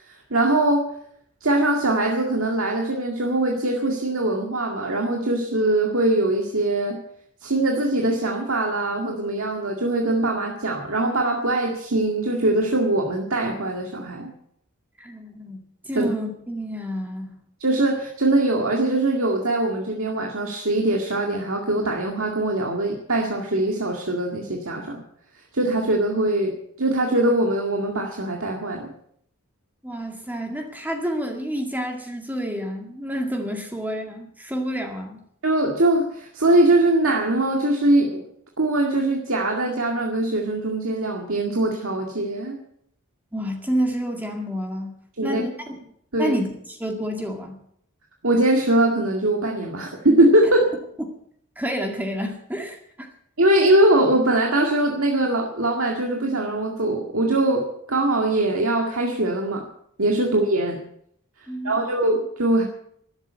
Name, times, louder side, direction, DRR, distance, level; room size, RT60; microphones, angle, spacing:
voice 1, 0.1-0.8 1.4-7.0 7.4-14.3 16.0-16.1 17.6-25.0 25.5-26.5 26.8-28.9 35.4-38.2 38.6-42.6 45.2-45.4 46.1-46.4 48.2-50.7 53.4-59.6 60.0-60.8 61.6-62.6, right 1 dB, 65° right, 1 dB, 2.1 m, -22 dB
voice 2, 15.0-17.4 29.8-35.2 43.3-44.9 45.2-45.8 46.2-47.6 51.6-53.1 61.5-61.9, equal, 10° right, 3 dB, 2.0 m, -29 dB
12.5 x 11.5 x 8.2 m, 0.69 s
head